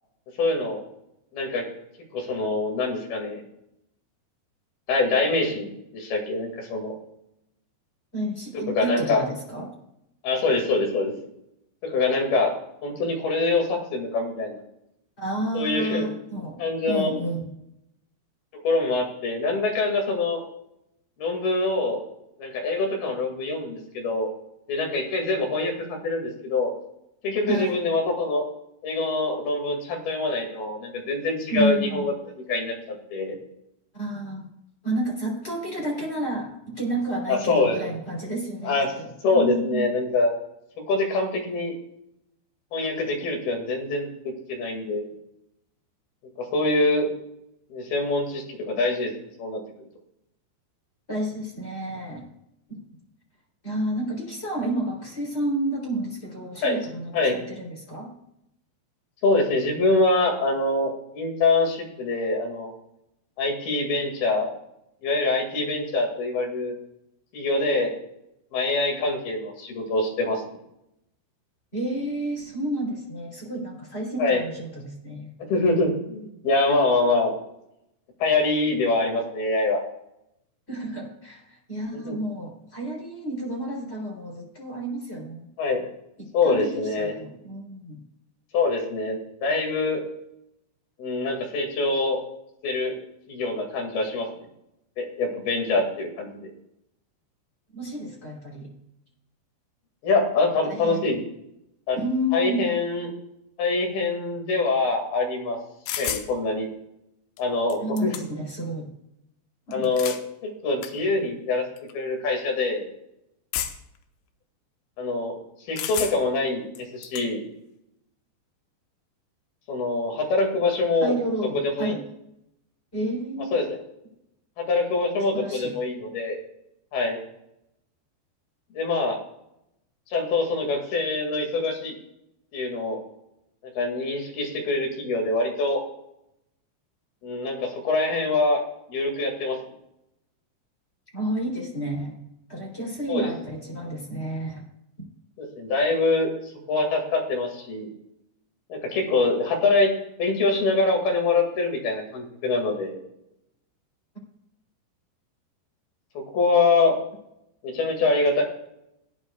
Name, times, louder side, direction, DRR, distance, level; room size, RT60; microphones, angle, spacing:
voice 1, 0.4-0.8 1.3-1.7 2.1-3.4 4.9-7.0 8.7-9.2 10.2-11.1 11.8-12.5 12.8-14.6 15.5-16.1 16.6-17.2 18.6-20.4 21.2-22.0 22.4-24.3 24.7-26.7 27.2-28.5 28.8-32.1 32.5-33.4 37.3-37.8 38.6-38.9 39.2-40.3 40.8-41.8 42.7-45.1 46.4-47.1 47.7-49.1 49.4-49.6 56.6-56.8 57.1-57.4 59.2-62.7 63.4-64.5 65.0-66.7 67.3-67.9 68.5-70.4 74.2-74.4 75.5-77.3 78.2-79.8 82.1-82.2 85.6-85.9 86.3-87.2 88.5-90.0 91.0-92.2 92.6-92.9 93.3-94.5 95.0-96.5 100.0-101.2 101.9-102.0 102.3-103.1 103.6-105.6 106.0-106.7 107.4-108.1 109.7-110.2 110.4-111.6 111.9-112.9 115.0-115.4 115.7-117.4 119.7-121.1 121.5-122.0 123.5-123.8 124.6-126.4 126.9-127.2 128.7-129.2 130.1-131.9 132.5-133.0 133.8-135.8 137.2-138.6 138.9-139.6 143.1-143.3 145.4-146.3 146.7-147.9 148.7-149.9 150.2-153.0 156.2-156.9 157.6-158.4, left 3 dB, 60° left, 2 dB, 3.7 m, -24 dB
voice 2, 8.1-9.7 15.2-16.6 16.9-17.5 27.5-27.7 31.5-32.1 33.9-34.5 34.8-39.1 39.3-39.8 51.1-52.2 52.7-52.8 53.6-58.1 71.7-75.4 80.7-85.4 86.2-88.0 97.7-98.7 100.7-101.1 101.9-102.7 107.8-108.9 109.7-109.9 121.0-122.0 122.9-123.6 125.3-125.7 141.1-142.2 142.5-144.7 145.0-145.1, right 1 dB, 15° left, -2 dB, 2.6 m, -30 dB
sound 1, 105.9-106.3 107.4-107.5 107.7-108.5 109.7-110.2 110.8-110.9 111.8-111.9 113.5-114.0 115.8-116.4 116.8-117.3, left 11 dB, 85° left, 3.1 m, -31 dB
19.0 x 9.7 x 2.3 m, 0.81 s
omnidirectional pair, 5.3 m